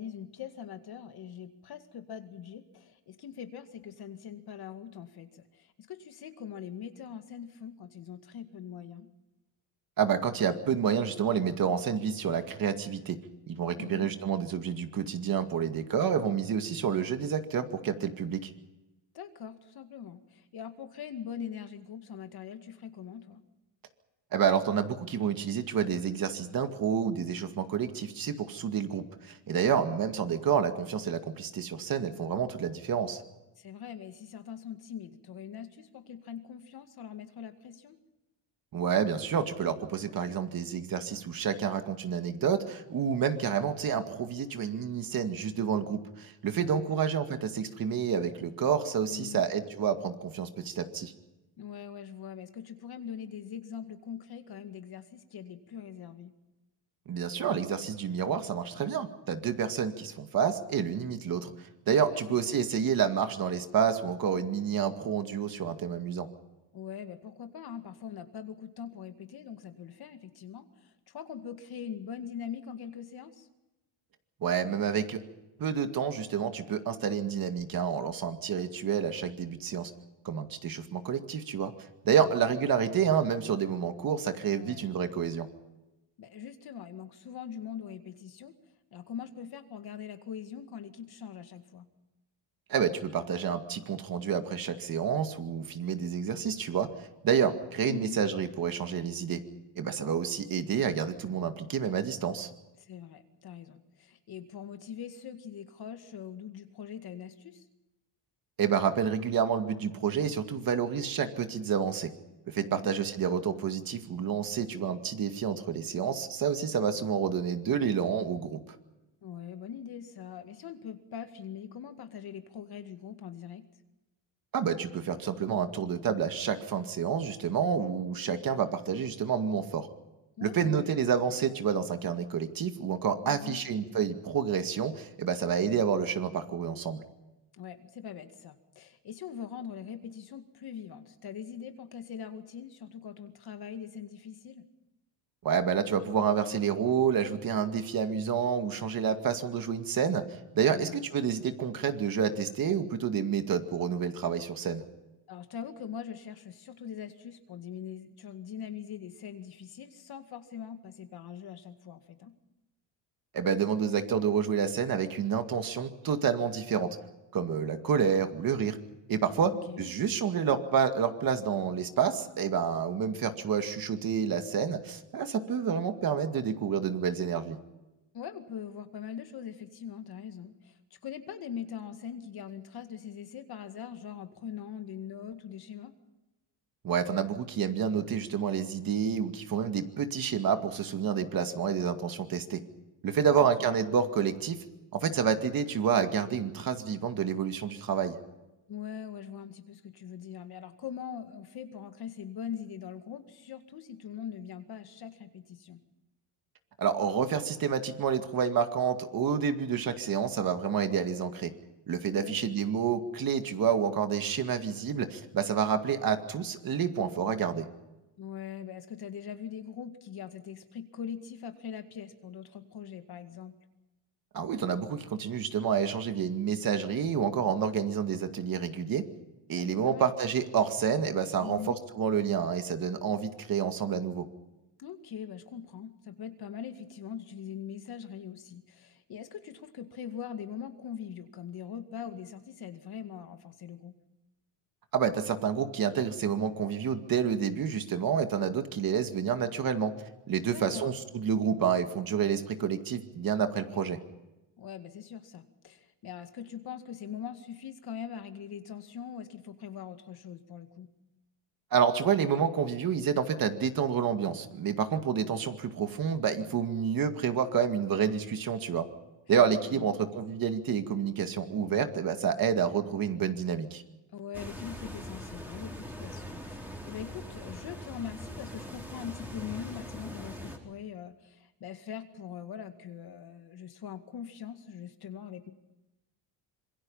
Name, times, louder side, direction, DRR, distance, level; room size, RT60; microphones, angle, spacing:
voice 1, 0.0-9.1 13.8-14.1 19.1-23.4 29.5-29.7 33.6-38.0 46.6-47.1 49.1-49.4 51.6-56.3 62.1-62.6 66.7-73.5 82.2-82.4 84.5-84.9 86.2-88.5 88.9-91.9 97.9-98.2 102.9-107.6 112.6-112.9 119.2-123.6 130.4-131.0 133.2-133.6 137.5-144.6 150.6-151.0 155.3-162.3 169.4-169.9 178.1-185.9 193.3-193.7 198.7-205.8 212.1-212.6 218.2-223.5 229.6-230.1 231.4-231.8 234.8-243.9 250.5-250.9 253.7-253.8 254.6-260.9 269.4-269.9 274.1-285.5, left 8 dB, 55° left, 8 dB, 2.1 m, -42 dB
voice 2, 10.0-13.2 13.5-18.5 24.3-33.2 38.7-51.1 57.1-61.5 61.9-66.3 74.4-75.2 75.6-79.9 80.2-81.7 82.0-85.5 92.7-96.9 97.2-99.4 99.8-102.5 108.6-112.1 112.5-118.8 124.5-129.9 130.4-137.0 145.4-150.2 150.5-154.8 163.3-166.9 167.3-168.8 169.1-177.6 186.8-192.6 193.0-194.6 194.9-198.2 206.8-211.5 211.9-217.7 224.3-229.0 229.5-231.6 232.0-234.3 244.9-249.9 250.3-254.0 261.7-268.9 269.3-273.8, right 7 dB, 45° right, 7 dB, 2.2 m, -29 dB
sound 1, 274.3-280.6, equal, 5° right, 4.1 m, -42 dB
26.5 x 22.5 x 5.6 m, 0.99 s
cardioid pair, 135°, 47 cm